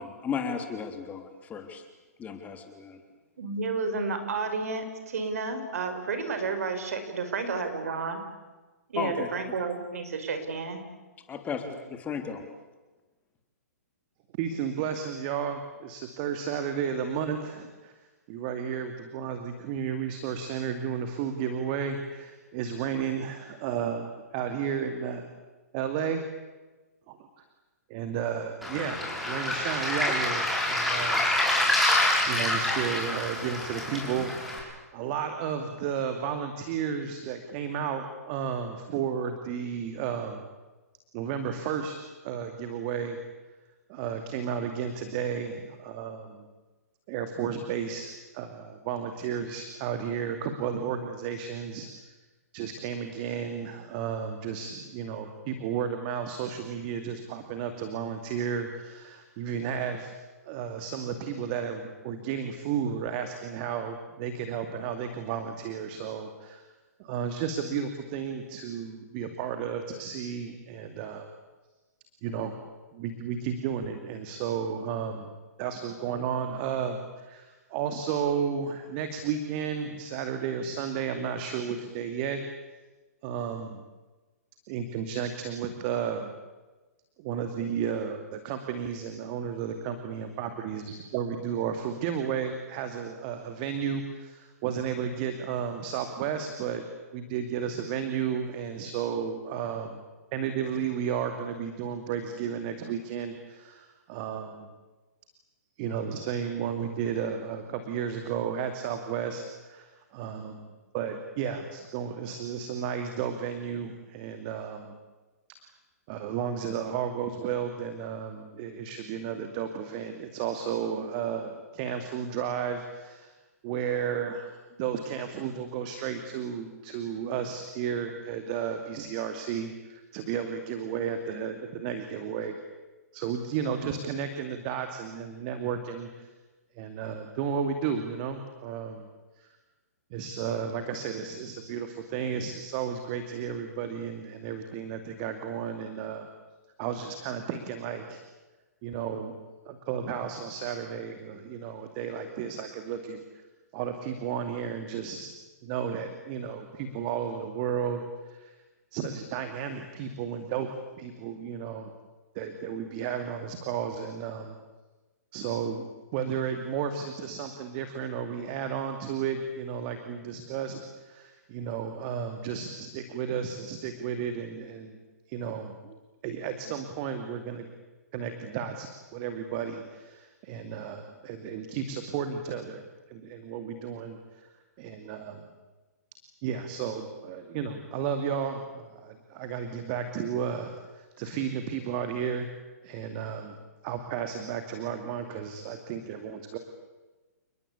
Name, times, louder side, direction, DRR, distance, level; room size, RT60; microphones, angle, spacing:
voice 1, 0.0-1.8 2.2-3.0 9.0-9.6 11.3-12.4, left 6 dB, 15° left, 6 dB, 3.5 m, -35 dB
voice 2, 3.4-8.2 8.9-10.8, right 4 dB, 65° right, 8 dB, 5.5 m, -31 dB
voice 3, 14.4-18.0 18.3-25.3 25.7-26.2 27.1-27.2 27.9-31.3 32.3-40.4 41.1-43.2 43.9-46.5 47.1-52.1 52.5-60.1 60.4-66.6 67.0-71.3 72.2-72.5 72.9-82.4 83.2-83.8 84.7-86.3 87.2-100.0 100.3-104.7 105.8-110.7 110.9-115.0 116.1-123.3 123.6-132.6 133.1-136.3 136.7-139.1 139.4-139.5 140.1-146.3 146.8-148.2 148.8-149.4 149.6-153.4 153.7-155.3 155.6-158.6 158.9-160.7 161.0-161.9 162.3-164.6 165.3-165.8 166.1-175.0 175.3-176.0 176.2-177.7 178.1-184.5 184.8-185.5 186.4-192.5 192.8-193.6 193.8-196.6, right 7 dB, 40° right, 7 dB, 2.5 m, -33 dB
Waves surf, 28.6-34.6, left 1 dB, ahead, 7.3 m, -27 dB
30.0 x 20.5 x 8.5 m, 1.2 s
figure-of-eight pair, 125°, 9 cm